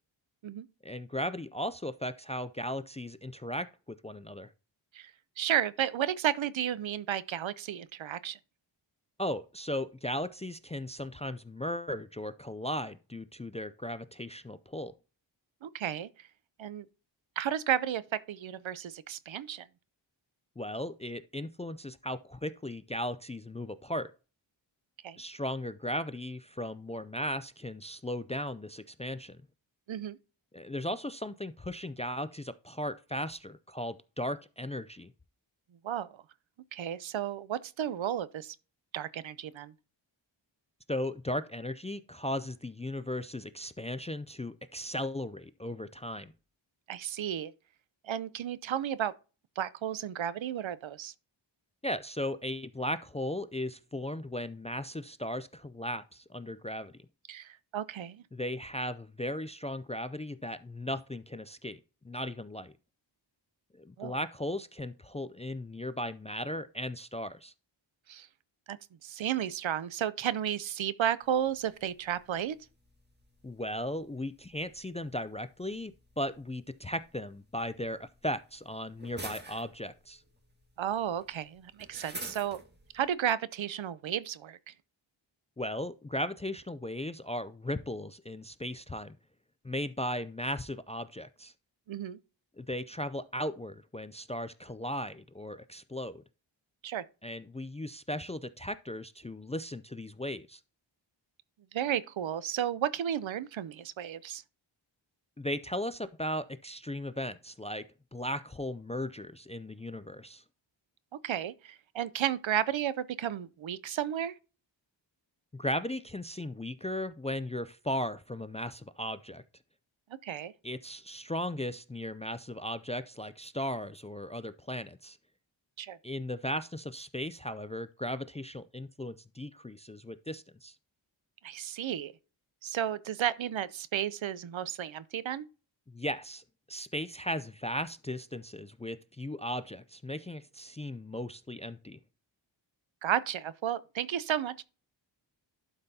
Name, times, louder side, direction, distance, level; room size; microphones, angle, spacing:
voice 1, 0.8-4.5 9.2-14.9 20.6-24.1 25.2-29.4 30.5-35.1 40.9-46.3 51.8-56.9 58.3-62.7 63.7-67.5 73.4-80.2 85.6-89.2 89.6-91.5 92.6-96.2 97.2-100.6 105.4-107.9 108.1-110.4 115.5-119.4 120.6-125.2 126.0-130.8 135.9-142.0, left 1 dB, 15° left, 0.3 m, -37 dB
voice 2, 5.4-8.4 15.6-16.1 16.6-16.9 17.4-18.0 18.3-19.7 25.0-25.2 29.9-30.2 35.8-36.1 36.7-38.6 38.9-39.7 46.9-47.5 48.0-49.1 49.6-51.1 57.3-58.2 64.0-64.1 68.1-68.3 68.7-72.6 80.8-82.6 82.9-84.7 91.9-92.2 96.8-97.0 101.7-104.4 111.2-114.3 120.2-120.5 125.8-126.0 131.4-132.1 132.6-135.5 143.0-144.6, right 10 dB, 75° right, 0.6 m, -33 dB
sound 1, 71.2-83.1, right 1 dB, 20° right, 2.0 m, -50 dB
11.5 x 5.5 x 2.7 m
wide cardioid pair, 95°, 48 cm